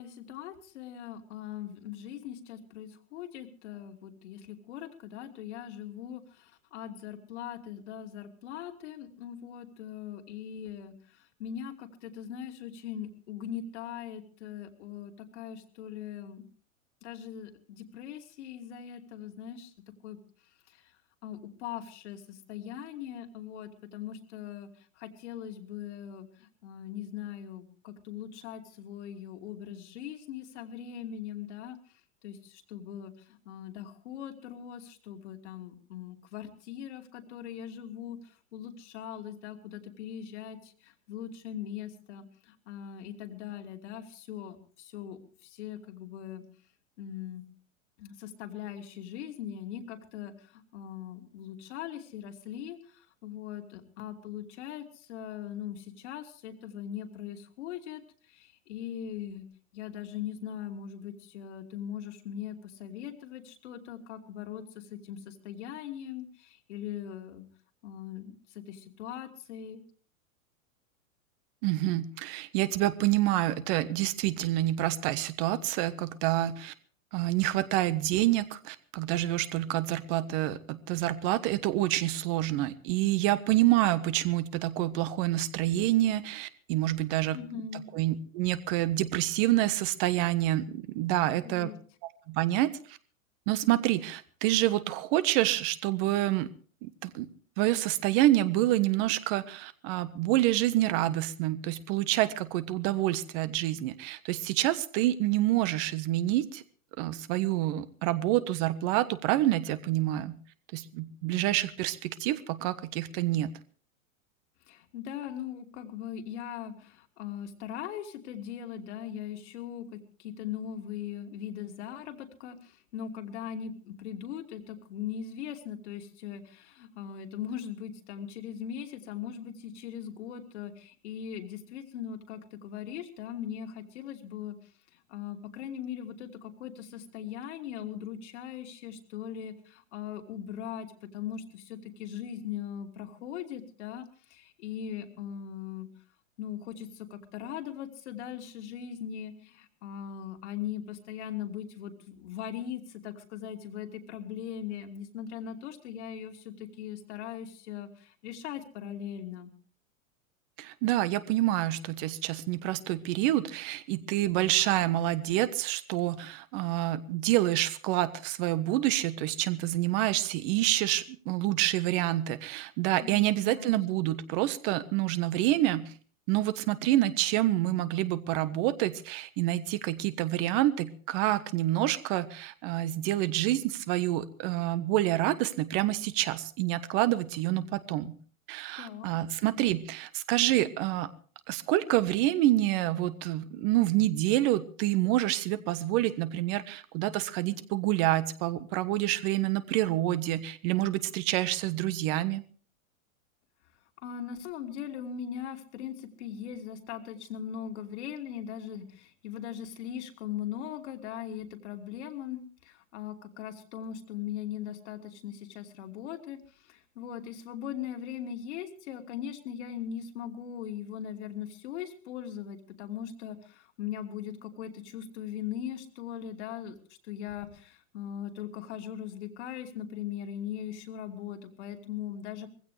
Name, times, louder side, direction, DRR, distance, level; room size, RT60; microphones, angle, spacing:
voice 1, 0.0-10.9 11.4-16.4 17.0-19.7 20.0-20.2 20.7-20.8 21.2-24.7 25.0-31.8 32.2-46.4 47.0-47.4 48.0-58.0 58.3-59.5 59.7-67.5 67.8-69.8 87.3-87.9 91.4-91.8 114.7-134.6 135.1-145.9 146.4-159.5 173.0-173.8 188.8-189.1 204.0-216.4 216.7-226.8 227.0-232.5, left 9 dB, 55° left, 5 dB, 2.8 m, -40 dB
voice 2, 71.6-76.7 77.1-91.7 92.3-92.7 93.5-96.5 96.8-97.3 97.6-106.6 107.0-110.4 110.7-113.5 160.6-175.9 176.3-188.1 188.5-191.1 191.5-202.4, right 15 dB, 40° right, 13 dB, 1.3 m, -27 dB
21.5 x 16.0 x 3.3 m, 0.42 s
hypercardioid pair, 105°, 41 cm